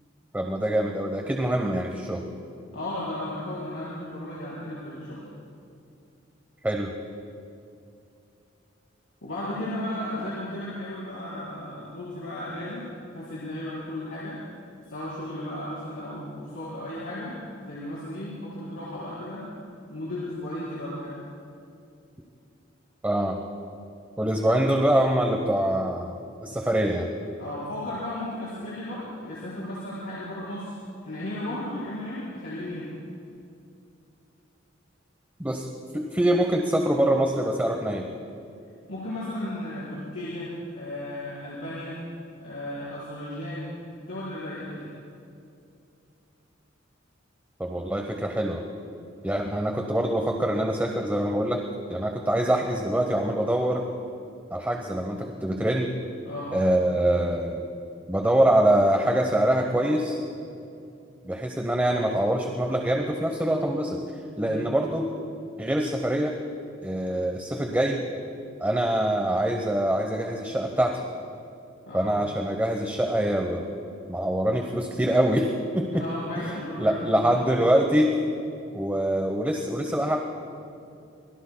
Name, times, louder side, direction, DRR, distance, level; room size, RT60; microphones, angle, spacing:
voice 1, 0.3-2.2 6.6-6.9 23.0-23.4 24.2-27.1 35.4-35.7 35.9-38.1 47.6-48.6 49.2-51.6 51.9-53.8 54.5-55.9 56.5-57.6 58.1-60.2 61.2-64.0 64.4-65.0 65.6-66.3 66.8-68.0 68.6-71.0 71.9-73.7 74.1-76.0 76.4-78.1 78.7-80.2, right 1 dB, 10° right, 2 dB, 0.9 m, -24 dB
voice 2, 2.7-5.2 9.2-12.9 13.1-14.4 14.8-19.4 19.9-21.2 27.4-30.8 31.0-32.9 38.9-42.0 42.4-44.9 56.2-56.5 64.4-64.7 71.8-72.1 75.9-77.3, left 1 dB, 75° left, -9 dB, 4.8 m, -35 dB
27.5 x 22.0 x 2.3 m, 2.6 s
head